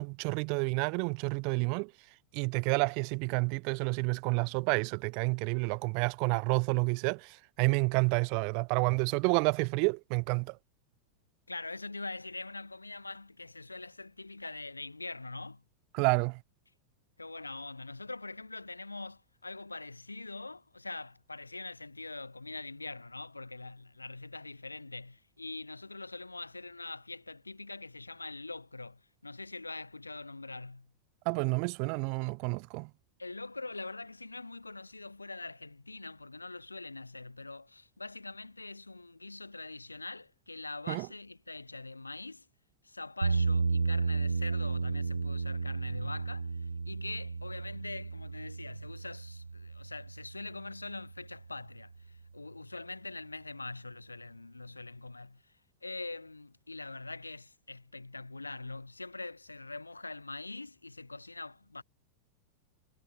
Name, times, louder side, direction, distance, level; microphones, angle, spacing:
voice 1, 0.0-1.9 2.3-10.6 15.9-16.4 31.3-32.9 40.9-41.1, right 38 dB, 45° right, 0.5 m, -29 dB
voice 2, 11.5-15.6 17.2-30.9 33.2-42.5 42.8-55.5 55.8-61.8, left 3 dB, 80° left, 5.2 m, -43 dB
sound 1, 43.2-51.3, right 4 dB, 80° right, 0.8 m, -33 dB
figure-of-eight pair, 90°, 0 cm